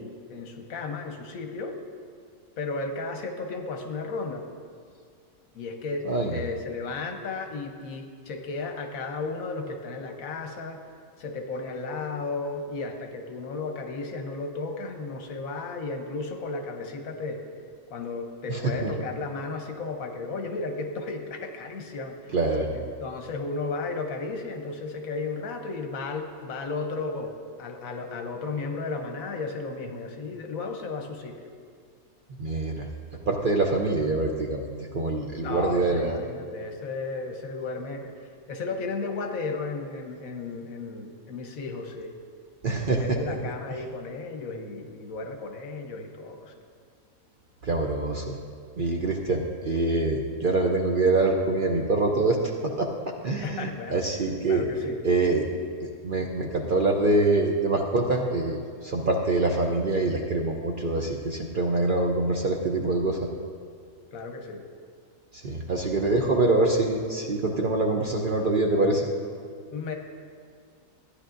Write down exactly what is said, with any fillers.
en su cama, en su sitio, pero él cada cierto tiempo hace una ronda. Y es que eh, se levanta y, y chequea a cada uno de los que están en la casa, se te pone al lado y hasta que tú no lo acaricias, no lo tocas, no se va, y incluso con la cabecita te, cuando te puede tocar la mano así como para que, oye, mira, aquí estoy, acaricia. Claro. Entonces uno va y lo acaricia, entonces se queda ahí un rato y va al, va al, otro, al, al, al otro miembro de la manada y hace lo mismo, y así luego se va a su sitio. Mira, es parte de la familia ya prácticamente, es como el, el no, guardia de la... Ese, ese duerme, ese lo tienen de guatero en, en, en, en, en mis hijos, sí. En la cama ahí con ellos y, y duerme con ellos y todo, sí. Qué amoroso. Y Cristian, eh, yo ahora le tengo que dar comida a mi perro todo esto, así que, claro que sí. eh, me, me encantó hablar de, de mascotas, eh, son parte de la familia y las queremos mucho, así que siempre es un agrado conversar este tipo de cosas. Claro que sí. Sí, así que te dejo, pero a ver si, si continuamos la conversación otro día, ¿te parece? Me...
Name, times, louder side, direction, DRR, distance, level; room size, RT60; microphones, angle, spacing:
voice 1, 0.0-1.7 2.6-4.4 5.5-10.8 11.2-17.4 17.9-22.3 22.7-31.5 35.4-38.1 38.5-42.1 42.8-46.5 53.4-54.0 54.5-55.0 64.1-64.6 66.0-66.2 69.7-70.0, left 3 dB, 75° left, 4 dB, 1.3 m, -34 dB
voice 2, 18.5-18.9 22.3-22.7 32.4-32.9 33.3-34.7 34.9-36.2 42.6-43.2 47.6-48.3 48.8-52.9 53.2-54.6 55.0-55.5 55.8-58.6 58.8-63.2 65.3-69.1, right 2 dB, 50° right, 1 dB, 0.6 m, -25 dB
15.0 x 9.9 x 2.5 m, 2.1 s
omnidirectional pair, 1.5 m